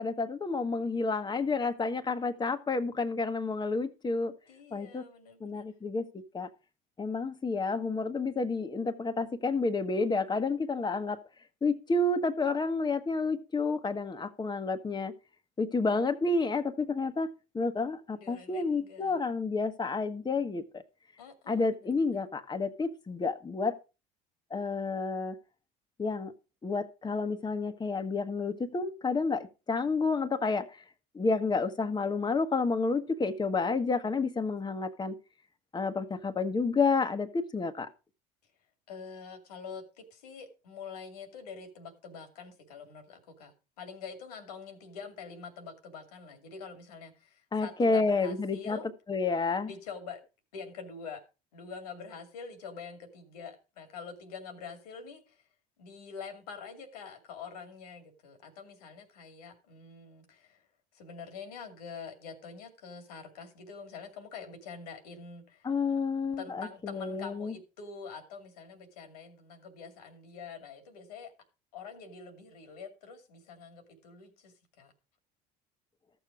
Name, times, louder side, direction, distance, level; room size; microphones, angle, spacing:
voice 1, 0.0-4.3 4.7-5.0 5.4-6.0 6.3-6.5 7.0-11.2 11.6-15.1 15.6-17.3 17.5-20.8 21.5-23.7 24.5-25.4 26.0-26.3 26.6-30.8 31.1-35.2 35.7-37.9 47.5-48.8 49.1-49.7 65.6-67.5, left 3 dB, 20° left, 1.3 m, -30 dB
voice 2, 4.5-5.7 18.1-19.2 21.2-22.3 38.9-48.9 49.7-50.2 50.5-51.2 51.5-55.4 55.8-60.6 60.9-65.7 66.4-71.3 71.7-74.9, left 5 dB, 85° left, 2.5 m, -46 dB
14.0 x 6.9 x 4.9 m
hypercardioid pair, 75°, 19 cm